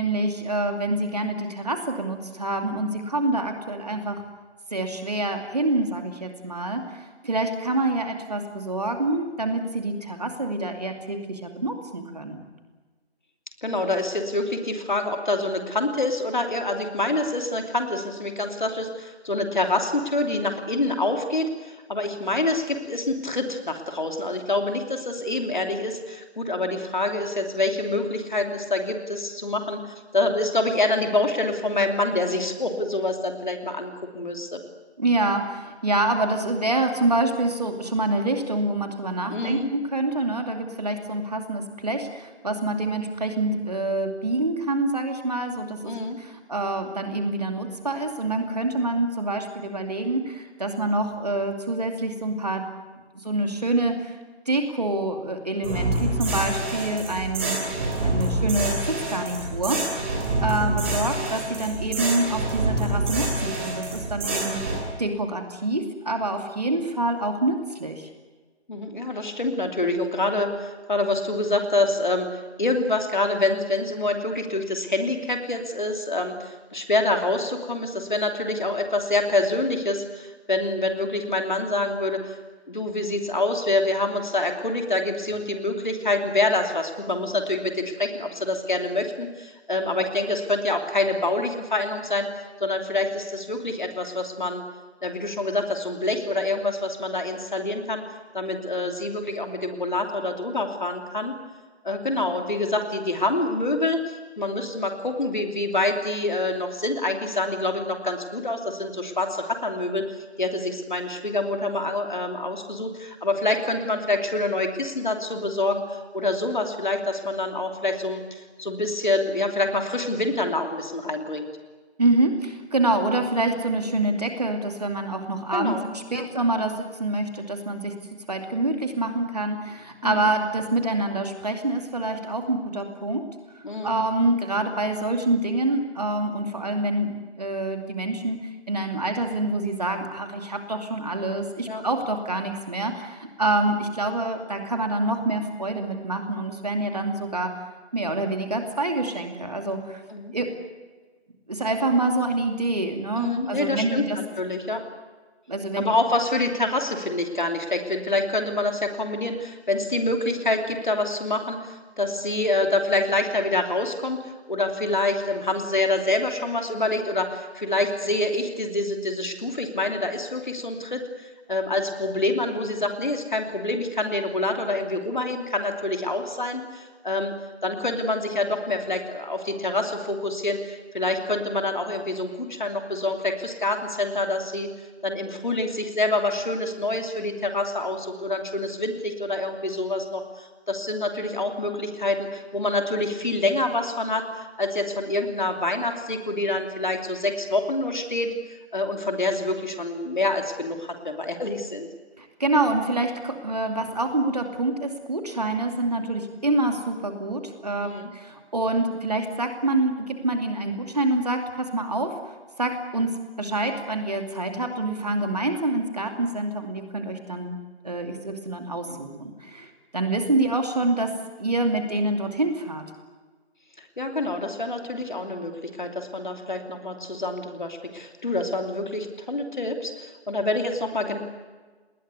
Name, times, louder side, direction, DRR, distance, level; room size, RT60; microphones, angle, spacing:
voice 1, 0.0-4.2 4.7-12.4 35.0-52.6 53.1-54.1 54.5-59.8 60.4-64.6 65.0-68.1 122.0-127.9 128.3-133.2 133.5-138.4 138.7-147.5 147.9-150.0 150.3-150.5 151.5-154.2 155.5-155.8 202.2-213.1 213.4-217.6 217.8-221.1 221.4-222.8, right 2 dB, 35° right, 5 dB, 2.5 m, -26 dB
voice 2, 13.6-34.6 36.2-36.3 39.3-39.7 45.8-46.2 68.7-82.4 82.7-92.3 92.6-94.6 95.0-98.0 98.3-101.3 101.8-110.0 110.4-121.5 125.5-126.3 130.0-130.3 133.6-134.0 141.7-141.8 150.1-150.3 153.1-154.0 154.4-154.8 155.7-177.3 177.6-184.7 185.0-198.3 198.7-201.9 207.8-208.1 224.0-231.2, left 2 dB, 45° left, 4 dB, 2.9 m, -26 dB
sound 1, 55.6-64.8, right 2 dB, 10° right, 3.5 m, -27 dB
29.5 x 20.0 x 8.2 m, 1.4 s
figure-of-eight pair, 165°, 33 cm